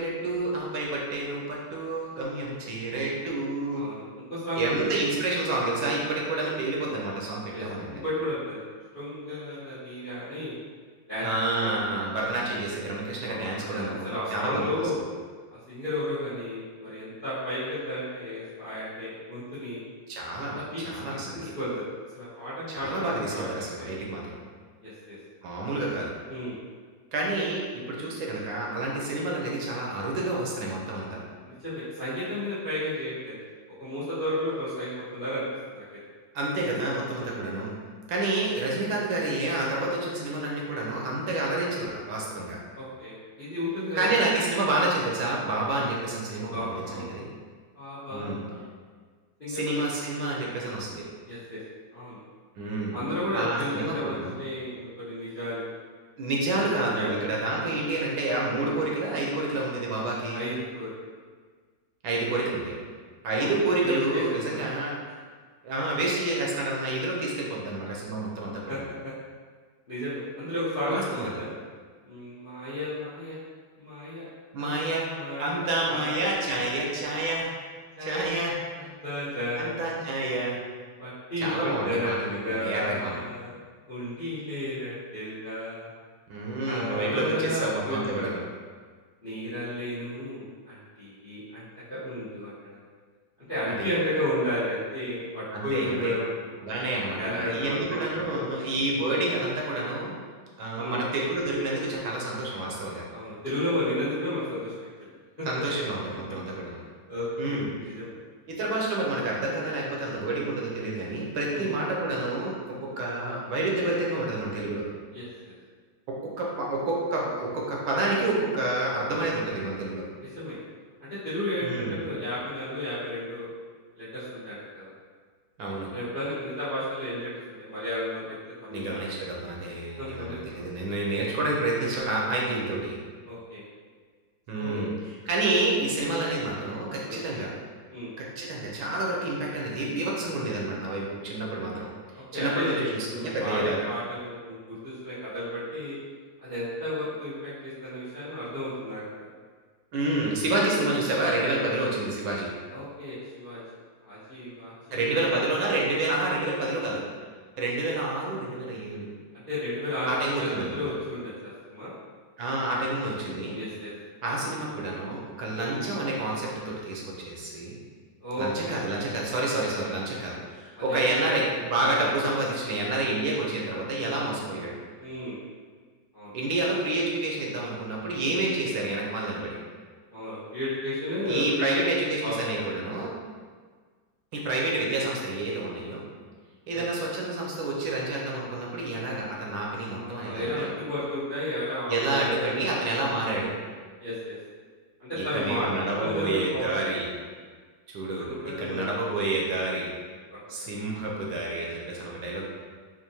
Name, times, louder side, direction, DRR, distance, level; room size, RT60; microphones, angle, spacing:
voice 1, 0.0-3.8 4.6-7.9 11.2-14.7 20.1-21.4 22.7-24.4 25.4-26.1 27.1-31.2 36.3-37.7 38.1-42.6 43.9-47.3 48.1-48.4 49.5-51.0 52.6-53.0 53.3-54.4 56.2-60.4 62.0-62.7 63.2-65.0 65.6-68.7 70.9-71.3 74.5-75.1 75.4-77.5 78.0-78.5 79.6-80.6 81.4-83.2 86.3-88.4 95.5-96.1 96.6-100.1 100.6-103.0 105.5-106.8 107.4-107.7 108.5-114.9 116.1-120.1 121.6-122.0 125.6-125.9 128.7-133.0 134.5-134.9 135.3-137.5 138.2-141.9 142.3-143.8 149.9-152.5 154.9-157.0 157.6-159.1 160.1-160.8 162.4-163.6 164.2-167.8 168.4-174.8 176.3-179.5 181.3-183.1 184.3-186.0 186.7-190.7 191.9-193.5 195.2-197.0 197.9-199.9 200.5-202.5, right 2 dB, 75° right, -2 dB, 1.4 m, -29 dB
voice 2, 3.7-4.9 7.5-8.6 8.9-10.6 11.1-11.3 11.6-11.7 13.2-15.0 15.7-19.8 20.3-21.9 22.1-23.5 23.8-23.9 24.8-25.2 26.3-26.6 31.4-33.4 33.8-35.4 35.7-35.8 42.7-44.1 45.7-45.8 46.5-47.1 47.7-48.6 49.4-49.8 51.3-51.6 51.9-52.2 52.9-55.7 56.5-56.6 56.9-57.2 60.3-60.9 63.3-63.5 63.8-64.7 68.7-69.1 69.9-71.5 72.0-73.4 73.8-74.3 74.6-76.9 78.0-78.4 78.7-79.8 81.0-83.6 83.9-85.9 86.7-88.3 89.2-91.6 91.9-92.9 93.5-96.3 97.1-98.4 100.8-101.0 103.1-105.1 106.3-106.4 106.8-108.1 111.5-111.7 115.1-115.5 120.2-120.6 121.0-123.5 124.0-124.9 125.9-129.0 130.0-130.6 133.2-133.6 134.5-134.8 137.0-137.4 137.9-138.1 142.3-146.0 146.4-149.0 152.7-153.6 154.0-155.3 159.5-161.9 163.5-163.9 165.6-165.8 168.2-168.8 170.8-171.3 175.0-175.4 176.1-176.3 180.1-181.8 182.2-182.3 186.7-186.8 189.9-193.0 194.0-194.4 195.0-196.9 198.2-198.9 200.3-200.7, left 1 dB, 45° left, -12 dB, 0.6 m, -33 dB
4.4 x 2.5 x 2.7 m, 1.6 s
omnidirectional pair, 2.3 m